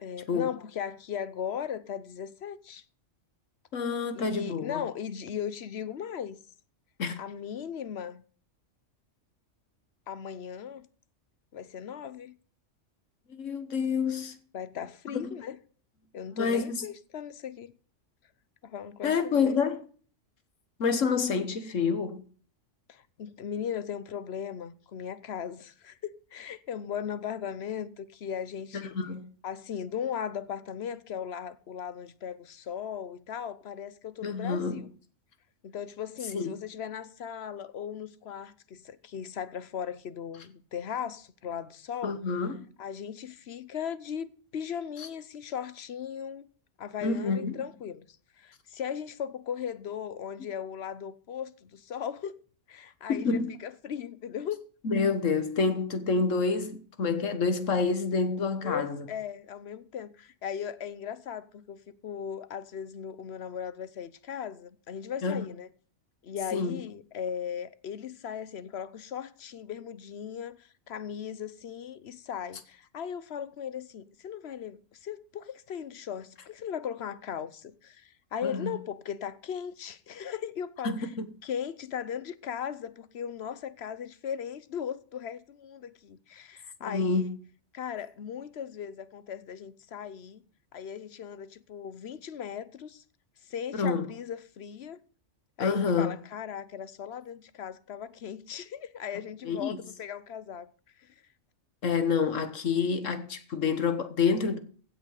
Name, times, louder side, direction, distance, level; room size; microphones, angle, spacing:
voice 1, 0.0-2.8 4.1-6.4 7.2-8.2 10.1-10.9 11.5-12.3 14.5-15.6 16.1-17.7 18.6-19.6 22.9-29.0 29.4-34.9 35.6-42.2 42.8-46.5 46.8-52.4 52.7-54.6 58.6-65.7 66.2-81.1 81.4-87.2 87.7-90.4 90.7-93.0 93.4-95.0 95.6-100.7 101.0-101.1, left 8 dB, 60° left, 1.0 m, -37 dB
voice 2, 3.7-4.8 7.0-7.2 13.3-14.4 15.1-15.3 16.3-16.8 19.0-19.8 20.8-22.2 28.7-29.3 34.2-34.9 36.3-36.6 42.0-42.7 47.0-47.6 53.1-53.5 54.8-59.0 65.2-65.4 66.5-66.8 78.4-78.8 80.8-81.3 86.8-87.4 93.7-94.1 95.6-96.2 99.4-99.8 101.8-104.6, left 5 dB, 85° left, 1.7 m, -28 dB
16.0 x 6.1 x 6.5 m
omnidirectional pair, 1.3 m